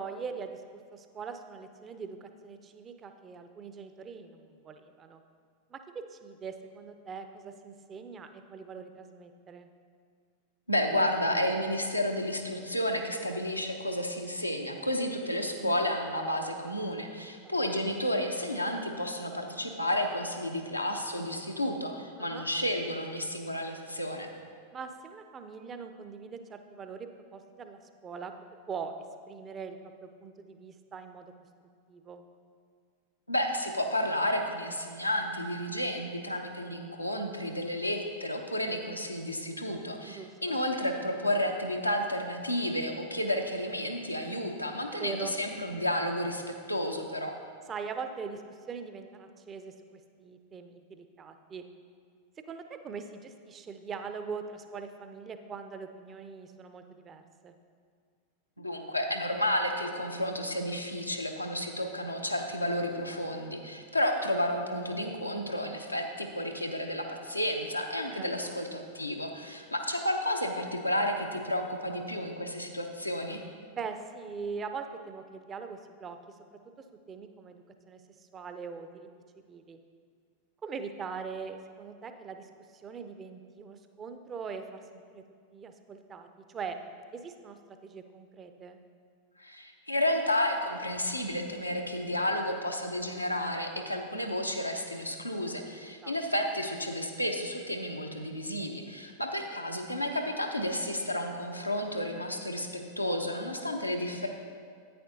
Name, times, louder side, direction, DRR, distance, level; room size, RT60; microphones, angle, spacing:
voice 1, 0.0-5.2 5.7-9.7 15.6-15.8 17.4-17.5 22.2-22.5 24.7-28.3 28.7-31.3 31.9-32.2 40.0-40.6 44.9-45.4 47.7-51.6 52.5-57.6 68.1-68.5 73.7-79.1 79.4-79.8 80.6-85.2 85.5-86.8 87.1-88.8 96.0-96.1, right 5 dB, 25° right, 8 dB, 0.6 m, -42 dB
voice 2, 10.7-24.3 33.3-47.4 58.6-73.4 89.4-104.3, left 1 dB, 85° left, 2 dB, 0.7 m, -31 dB
10.0 x 9.0 x 2.7 m, 2.1 s
figure-of-eight pair, 90°, 0 cm